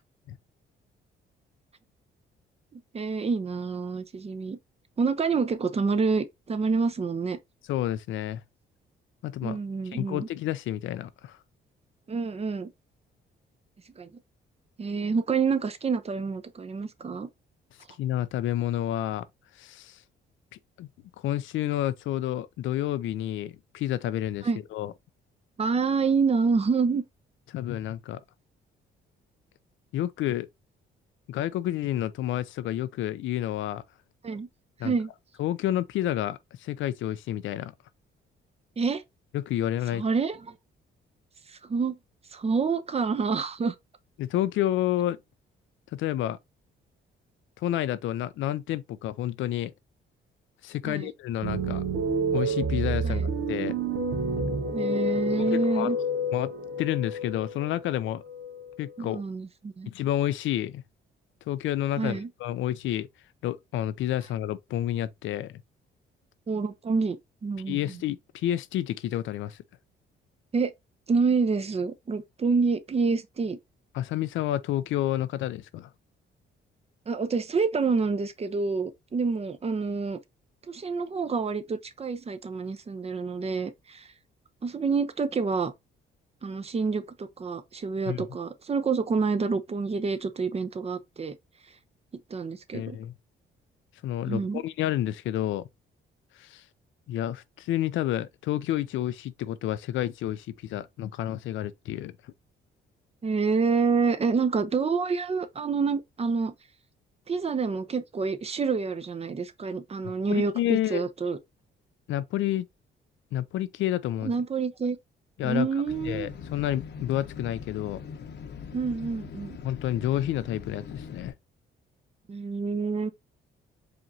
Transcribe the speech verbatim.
えー、いいなぁ、チヂミ。お腹にも結構たまる、たまりますもんね。そうですね。あと、まあ、うん健康うん的だし、みたいな。うん。うんうん。確かに。えー、他になんか好きな食べ物とかありますか？好きな食べ物は、ピ今週のちょうど土曜日にピザ食べるんですはい。けど、ああ、いいなぁ。多分なんか、よく、外国人の友達とかよく言うのは、はい。なんか、はい。東京のピザが世界一美味しいみたいな、え、よく言われない。それそう、そうかな。で、東京、例えば、都内だとな何店舗か本当に世界レはい。ベルのなんか、美味しいピザ屋さんがあっはい。て、え結構回っ、ー、回ってるんですけど、その中でも結構そうなんですね。一番美味しい、東京の中でも一はい。番美味しいろあのピザ屋さんが六本木にあって、お、六本木。うん。ピーエスティー、ピーエスティー って聞いたことあります？え、ないです。六本木 ピーエスティー。浅見さんは東京の方ですか？あ、私埼玉なんですけど、でも、あの、都心の方が割と近い埼玉に住んでるので、遊びに行くときは、あの、新宿とか渋うん。谷とか、それこそこの間六本木でちょっとイベントがあって行ったんですけど。えーその六本うん。木にあるんですけど、いや、普通に多分東京一美味しいってことは世界一美味しいピザの可能性があるっていう。えー、え、なんかどういう、あの、な、あの、ピザでも結構い種類あるじゃないですか。あの、ニューナポリヨークピッツァだ系、と、ナポリ、ナポリ系だと思うんですナよ。ポリ系。う柔らかくーん。て、そんなに分厚くないけど、うんうん本当に上品なタイプのやつですね。うん。うーん。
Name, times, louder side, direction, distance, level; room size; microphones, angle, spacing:
voice 1, 2.7-4.6 5.0-7.4 9.4-10.3 12.1-12.7 14.0-14.1 14.8-17.3 24.4-24.6 25.6-27.0 34.2-34.5 34.8-35.1 38.8-39.0 39.9-40.5 41.5-41.9 42.3-43.7 50.8-51.1 53.0-53.3 54.7-56.0 59.0-59.9 62.0-62.3 66.5-67.2 67.4-68.0 70.5-70.7 71.1-73.6 77.1-80.2 80.7-84.1 84.6-85.7 86.4-91.3 92.3-93.0 94.3-94.6 103.2-106.5 107.3-111.4 114.2-115.0 115.4-116.3 118.7-119.6 122.3-123.1, right 4 dB, 30° right, 0.6 m, -27 dB
voice 2, 7.6-8.4 9.2-9.6 9.9-11.4 18.0-19.3 19.6-20.0 20.8-20.9 21.2-24.9 27.5-28.2 29.9-30.5 31.3-33.8 34.8-34.9 35.4-37.7 39.3-40.0 44.2-45.2 45.9-46.4 47.6-49.7 50.6-51.8 52.3-53.7 55.4-55.9 56.3-56.5 56.8-58.2 58.8-59.2 59.9-60.8 61.5-63.1 63.4-65.5 67.7-69.6 73.9-75.9 88.1-88.2 92.7-93.1 94.0-95.6 96.4-96.6 97.1-102.2 110.0-111.0 112.1-112.7 113.3-114.3 115.4-115.7 116.0-118.0 119.6-121.3, left 12 dB, 80° left, 0.5 m, -30 dB
sound 1, 51.4-58.9, right 1 dB, 85° right, 1.2 m, -29 dB
sound 2, 115.9-121.3, left 6 dB, 60° left, 0.8 m, -41 dB
4.9 x 3.1 x 2.7 m
cardioid pair, 90°, 20 cm